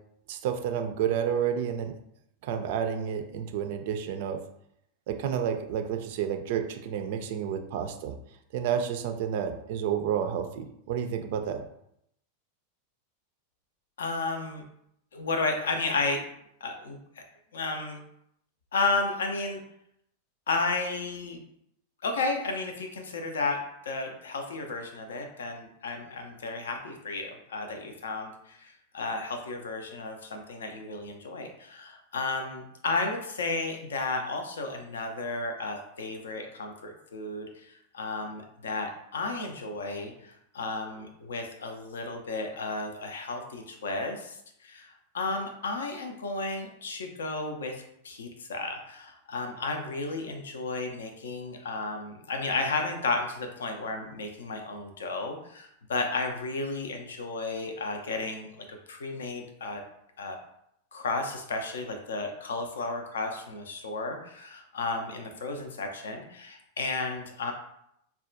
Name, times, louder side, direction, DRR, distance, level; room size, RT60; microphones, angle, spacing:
voice 1, 0.3-1.9 2.4-4.4 5.1-8.1 8.5-11.6, right 8 dB, 50° right, 6 dB, 0.3 m, -30 dB
voice 2, 14.0-14.6 15.1-16.2 16.6-17.2 17.5-18.0 18.7-19.6 20.5-21.4 22.0-59.8 60.2-60.4 60.9-67.5, left 3 dB, 65° left, 5 dB, 0.4 m, -33 dB
4.0 x 2.2 x 2.5 m, 0.75 s
figure-of-eight pair, 90°, 0 cm